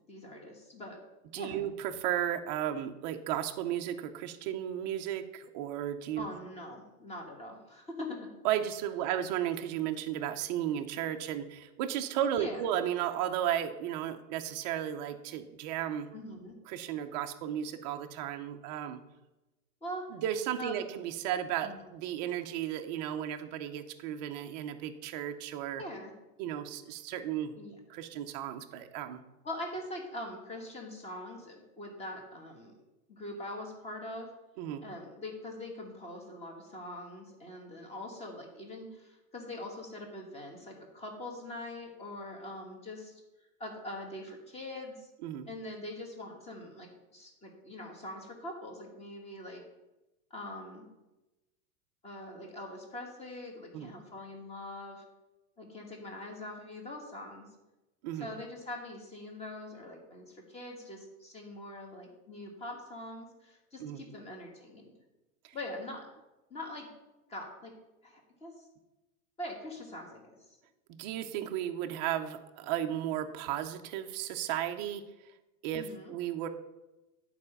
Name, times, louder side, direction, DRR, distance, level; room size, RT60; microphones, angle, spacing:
voice 1, 0.1-1.0 1.3-1.6 6.2-8.3 12.4-12.6 16.1-16.5 19.8-20.1 20.6-20.8 21.6-21.8 25.8-26.1 27.5-27.8 29.4-32.7 33.1-34.3 34.8-43.1 43.6-45.1 45.5-49.6 50.3-50.9 52.0-55.0 55.6-57.5 58.2-64.9 65.5-66.1 66.5-66.9 67.3-67.7 68.0-68.5 69.4-70.6 75.7-76.1, left 1 dB, 15° left, 2 dB, 1.4 m, -43 dB
voice 2, 1.3-6.3 8.4-16.1 16.7-19.0 20.1-25.8 26.4-27.6 27.9-29.2 34.6-34.8 45.2-45.5 53.7-53.9 58.0-58.3 63.8-64.0 65.4-65.6 70.9-75.3 75.6-76.5, right 10 dB, 30° right, 6 dB, 0.5 m, -34 dB
9.6 x 4.9 x 6.5 m, 1.0 s
supercardioid pair, 155°, 46 cm